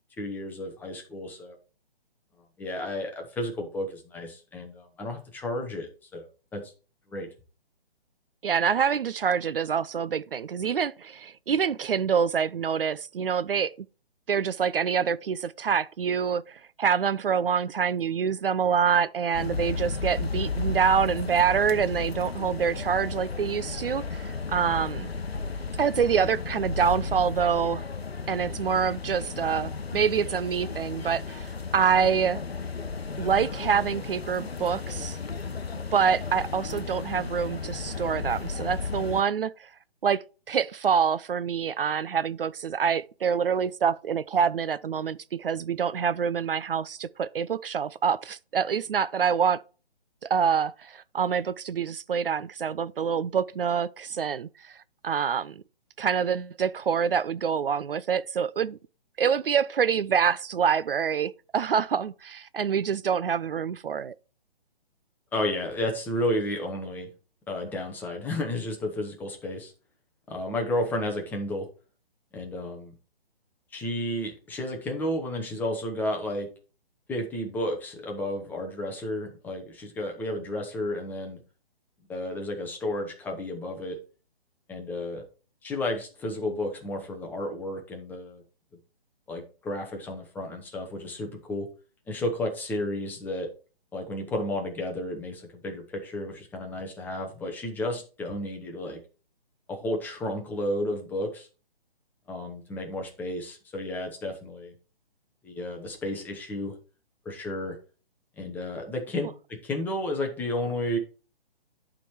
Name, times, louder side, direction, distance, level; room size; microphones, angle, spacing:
voice 1, 0.2-1.5 2.6-6.7 7.1-7.3 65.3-67.1 67.5-69.7 70.3-71.7 72.3-72.9 73.7-76.5 77.1-81.4 82.1-84.0 84.7-85.2 85.6-88.4 89.3-91.7 92.1-93.5 93.9-99.0 99.7-101.5 102.3-104.7 105.4-106.7 107.2-107.8 108.4-111.0, left 1 dB, 5° left, 0.9 m, -32 dB
voice 2, 8.4-13.7 14.3-25.1 25.8-27.8 28.3-32.4 33.2-35.2 35.9-39.7 40.0-49.6 50.2-54.8 55.0-55.6 56.0-58.8 59.2-64.1, right 7 dB, 70° right, 0.5 m, -26 dB
sound 1, 19.3-39.2, left 4 dB, 85° left, 0.8 m, -34 dB
11.0 x 3.7 x 4.5 m
figure-of-eight pair, 135°, 30 cm